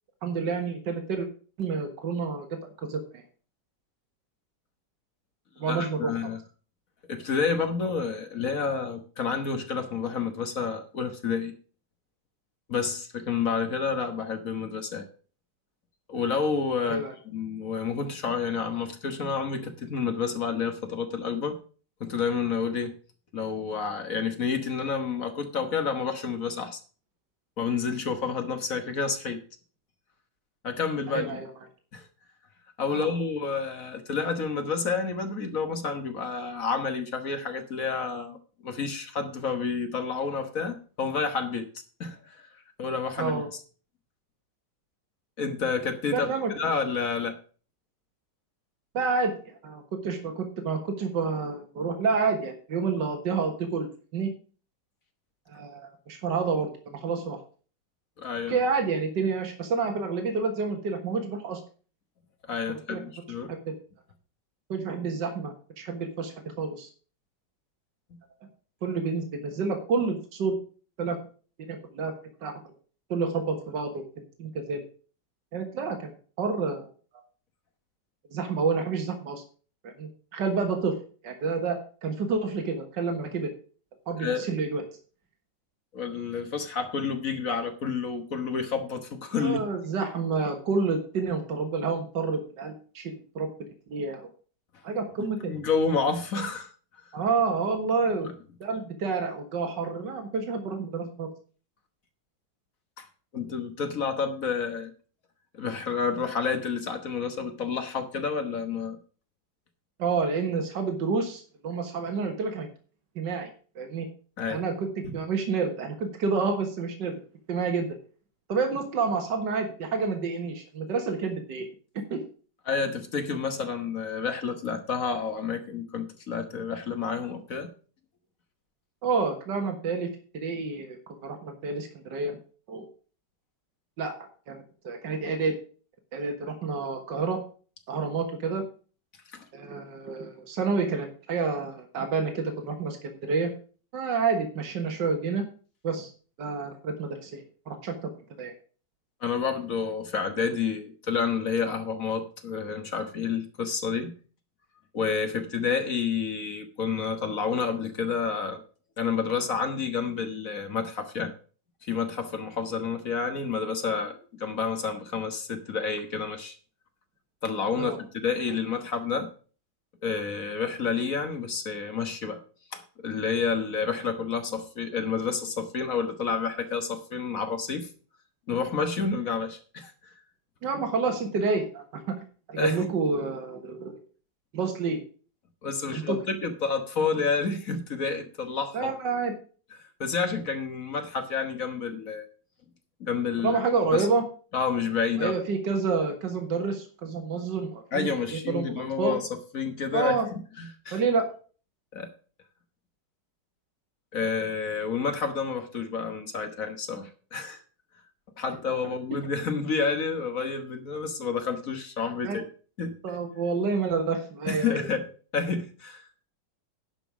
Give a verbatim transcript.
الحمد لله يعني تاني ترم كورونا جت انقذتنا يعني. لا وعلاج بالراحه طبعا. أنا ابتدائي برضه اللي هي كان عندي مشكلة في مروح المدرسة أولى ابتدائي، بس لكن بعد كده لا بحب المدرسة يعني. ولو ايوه وما كنتش ع- يعني ما افتكرش ان انا عمري كتت من المدرسه بقى اللي هي الفترات الاكبر. كنت دايما اقول ايه لو ع- يعني في نيتي ان انا ما كنت او كده لا ما اروحش المدرسه احسن، ما بنزلش وافرهد نفسي كده كده صحيت هكمل بقى ايوه ايوه اليوم. معاك. او لو اه آه، طلعت من المدرسه يعني بدري اللي هو مثلا بيبقى عملي مش عارف ايه الحاجات اللي هي مفيش حد فبيطلعونا وبتاع فقوم رايح على البيت اقول اروح انام اه. بس. انت كتيت لا قبل فاهمك. كده ولا لا؟ لا عادي يعني، أنا ما كنتش ما كنت ما كنتش ب- بروح. لا عادي يعني، اليوم اللي هقضيها هقضيه كله فاهمني. آه مش فرهضه برضه، انا خلاص رحت. اوكي ايوه عادي يعني الدنيا ماشيه، بس انا في الاغلبيه دلوقتي زي ما قلت لك ما كنتش بروح اصلا. زي ايوه ما قلت لك ما تحبش. كنتش بحب ال... ما كنتش بحب الزحمه، ما كنتش بحب الفسحه دي خالص. كل بينزل بينزل لك كل الفصول. قلت لك الدنيا كلها بتتزحم، كله يخبط في بعضه والكانتين كذلك. كانت لا كان حر زحمه، وانا ما بحبش الزحمه اصلا. يعني تخيل بقى ده طفل يعني، ده ده كان في طفل كده، تخيل لما كبر الحوار بيبقى آه، سيء دلوقتي. والفسحة كله بيجري على كله وكله بيخبط في كله. آه زحمه، كل الدنيا مطربه، الهواء مطرب، العيال بتشيل تراب برجليها. حاجه في قمه ال... الجو معفن. اه آه والله. القلب بتعرق والجو حر. لا ما كنتش بحب اروح المدرسه خالص. كنت بتطلع طب آه، رح- الرحلات اللي ساعات المدرسة بتطلعها وكده ولا ما؟ اه لان اصحاب الدروس اللي هم اصحاب، انا قلت لك انا اجتماعي فاهمني. أيوة. انا كنت اجتماعي مش نيرد، انا كنت كده اه بس مش نيرد، كنت اجتماعي جدا. طبيعي بنطلع مع اصحابنا عادي، دي حاجه ما تضايقنيش، المدرسه اللي كانت بتضايقني. أيوة تفتكر مثلا رحلة طلعتها أو أماكن كنت طلعت رحلة معاهم أو كده؟ اه طلعنا بتهيألي في ابتدائي، كنا رحنا بتهيألي اسكندريه. أو لا، كانت كانت اعدادي. كانت اعدادي رحنا القاهره، اهرامات وكده. آه، ثانوي كانت حاجه تعبانه كده، كنا رحنا اسكندريه. آه عادي اتمشينا شويه وجينا. بس ده رحلات مدرسيه، ما رحتش اكتر من كده يعني. أنا برضه في إعدادي طلعنا اللي هي أهرامات آه، مش عارف إيه القصة دي. وفي ابتدائي كنا طلعونا قبل كده. أنا المدرسة عندي جنب المتحف يعني، في متحف في المحافظة اللي أنا فيها يعني المدرسة جنبها مثلا بخمس ست دقايق كده مشي. طلعونا في اه ابتدائي للمتحف ده آه، رحلة ليه يعني بس آه، مشي بقى. اللي هي الرحلة كلها صفين المدرسة صفين أو اللي طلع الرحلة كده صفين على الرصيف نروح مشي ونرجع مشي. يا عم خلاص ست دقايق اجيب لكم آه، باص ليه. بس مش منطقي. منطقة أطفال يعني ابتدائي لا تطلعهم. لا عادي. بس هي عشان كان متحف يعني جنب ال جنب طالما حاجه المدرسة. قريبه اه مش بعيد أوي. وهيبقى فيه كذا كذا مدرس وكذا منظم واقفين أيوة واخدين ماشيين بالهم من اللي هو الاطفال. صفين كده. اه فليه لا. آه والمتحف ده ما رحتوش بقى من ساعتها يعني الصراحة. حتى هو موجود جنبي يعني قريب مننا بس ما دخلتوش عمري تاني. طب والله ما انا داخل. ايوه ايوه.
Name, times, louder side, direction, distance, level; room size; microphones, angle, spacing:
voice 1, 0.2-1.3 1.6-2.5 2.9-3.0 5.6-6.1 16.8-17.1 31.1-31.5 32.9-33.1 43.2-43.5 46.1-46.5 48.9-49.3 49.6-54.3 55.5-57.4 58.5-61.6 62.9-63.0 63.5-63.7 64.7-66.9 68.8-70.6 71.0-71.2 71.6-72.1 72.4-72.5 73.1-74.0 74.4-74.9 75.5-76.9 78.3-79.4 79.8-81.0 81.2-83.5 84.1-84.8 89.3-93.5 93.9-94.2 94.8-95.5 97.1-98.3 98.6-101.3 110.0-112.7 113.2-113.5 113.8-114.1 114.5-114.9 115.1-117.2 117.5-117.9 118.5-121.7 122.1-122.2 129.0-132.4 132.7-132.9 134.0-134.1 134.5-135.6 136.1-137.4 137.9-138.6 139.5-143.5 143.9-145.4 145.8-146.1 146.4-147.9 148.4-148.5 167.8-168.0 180.6-184.0 184.5-185.0 185.9-186.2 188.7-189.3 193.4-194.2 195.2-199.2 199.9-200.3 200.9-201.3 212.2-212.4 213.0-214.9, right 4 dB, 80° right, 2.1 m, -29 dB
voice 2, 5.6-6.4 7.1-11.5 12.7-15.1 16.1-21.5 22.0-23.0 23.3-26.8 27.6-29.4 30.6-31.4 31.9-32.1 32.8-38.4 38.6-41.7 42.0-43.5 45.4-46.3 46.5-47.4 58.2-58.6 62.5-63.5 84.2-84.5 85.9-89.6 95.2-96.7 103.0-103.1 103.3-104.9 105.5-109.0 114.4-114.6 115.0-115.2 122.7-127.7 139.3-139.5 149.2-154.1 154.9-158.6 159.0-161.3 161.8-166.6 167.4-169.3 170.0-172.4 172.7-177.9 178.5-179.9 182.6-182.8 185.6-188.9 190.0-192.3 193.0-193.6 193.9-194.1 194.5-195.3 197.9-201.0 201.9-202.1 204.1-207.6 208.4-212.5 212.8-213.0 214.5-215.1 215.3-216.1, left 5 dB, 50° left, 1.5 m, -29 dB
11.0 x 5.4 x 6.2 m
omnidirectional pair, 1.9 m